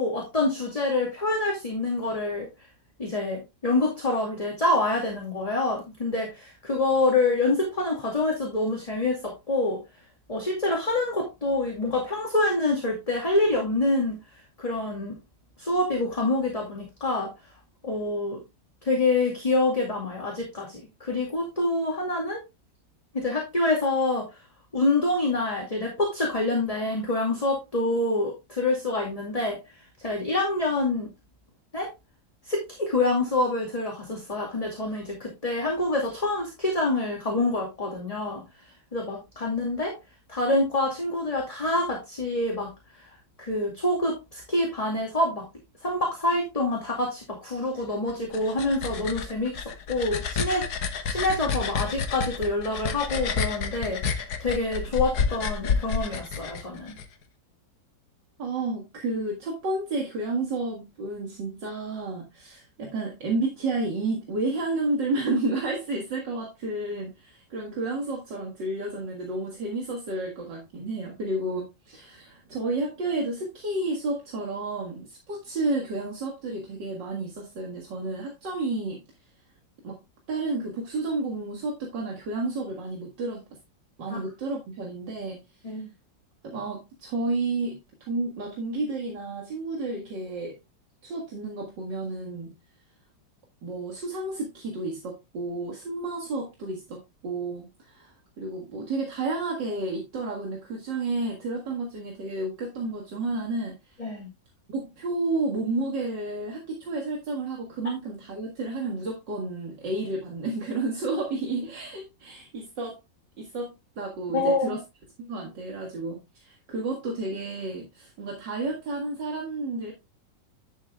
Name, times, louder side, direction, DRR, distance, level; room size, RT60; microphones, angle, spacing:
voice 1, 0.0-2.5 3.0-9.8 10.3-14.2 14.6-15.2 15.6-17.3 17.8-18.4 18.8-22.4 23.1-24.3 24.7-29.6 30.0-31.1 31.7-31.9 32.5-38.4 38.9-39.9 40.3-42.7 43.4-45.4 45.8-49.6 49.9-50.7 51.1-56.9 84.1-84.2 85.6-85.9 104.0-104.3 114.3-114.7, left 2 dB, 20° left, -1 dB, 2.2 m, -26 dB
sound 1, 48.1-57.0, left 6 dB, 60° left, 1.5 m, -30 dB
voice 2, 58.4-79.0 79.8-80.0 80.3-83.4 84.0-85.4 86.4-87.8 88.1-90.6 91.0-92.5 93.6-104.1 104.7-113.0 113.4-114.8 115.3-119.9, right 2 dB, 70° right, -1 dB, 2.4 m, -31 dB
11.0 x 8.2 x 2.3 m, 0.22 s
omnidirectional pair, 2.0 m